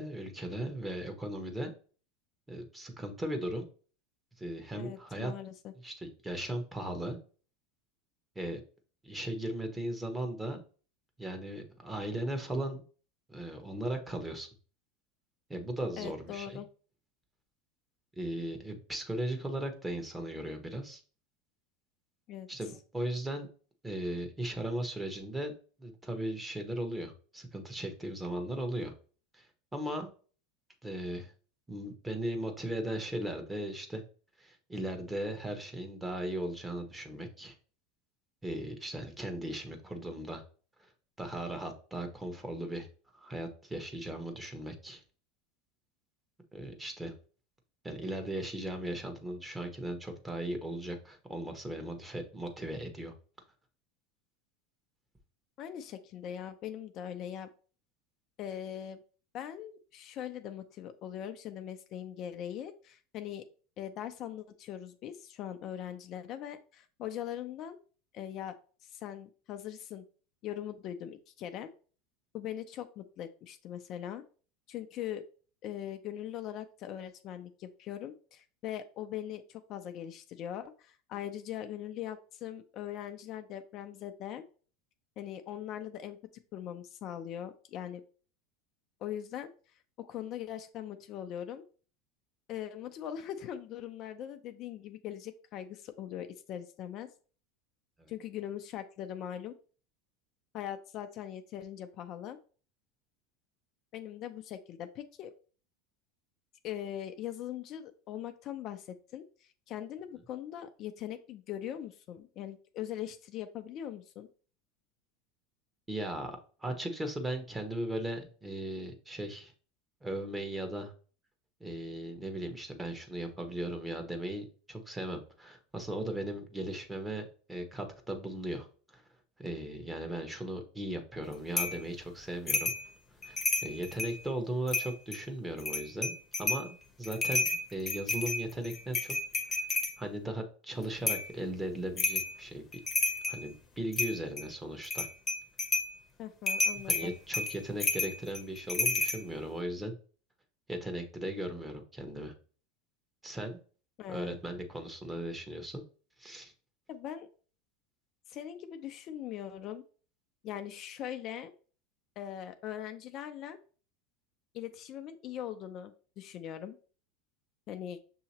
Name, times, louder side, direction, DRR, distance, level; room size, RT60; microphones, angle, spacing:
voice 1, 0.0-1.7 2.5-3.6 4.4-5.3 5.8-7.2 8.3-8.6 9.0-10.6 11.2-12.8 13.3-14.5 15.5-16.6 18.2-21.0 22.5-23.5 23.8-25.5 25.8-28.9 29.3-29.4 29.7-30.1 30.8-31.3 31.7-34.0 34.4-37.5 38.4-40.4 41.2-42.9 43.1-45.0 46.5-47.1 47.8-53.1 98.0-98.1 115.9-119.5 120.0-120.9 121.6-128.7 128.9-129.0 129.4-132.7 133.2-139.1 140.0-142.8 143.3-145.1 146.9-149.9 150.7-152.3 153.2-153.6 154.1-155.8 156.2-156.5, right 1 dB, 10° right, 5 dB, 1.1 m, -37 dB
voice 2, 4.7-5.7 16.0-16.7 22.3-22.5 55.6-57.5 58.4-59.0 59.3-63.4 63.8-67.8 68.1-70.0 70.4-71.7 72.3-74.2 74.7-75.2 75.6-84.4 85.2-86.2 86.5-88.0 89.0-89.5 90.0-91.6 92.5-97.1 98.1-99.6 100.5-102.4 103.9-105.3 106.6-114.3 146.2-147.1 154.0-154.4 156.9-157.3 158.3-159.8 160.4-161.5 162.2-163.6 164.5-166.8 167.7-168.0, left 10 dB, 50° left, 8 dB, 0.5 m, -41 dB
sound 1, 131.6-131.8 132.5-132.8 133.2-134.2 134.7-135.2 135.6-136.7 137.0-139.9 141.1-141.3 142.0-142.3 142.7-143.4 143.9-144.5 144.8-145.9 146.5-149.2, left 3 dB, 20° left, 0.9 m, -31 dB
6.1 x 2.9 x 2.9 m, 0.39 s
supercardioid pair, 105°, 0 cm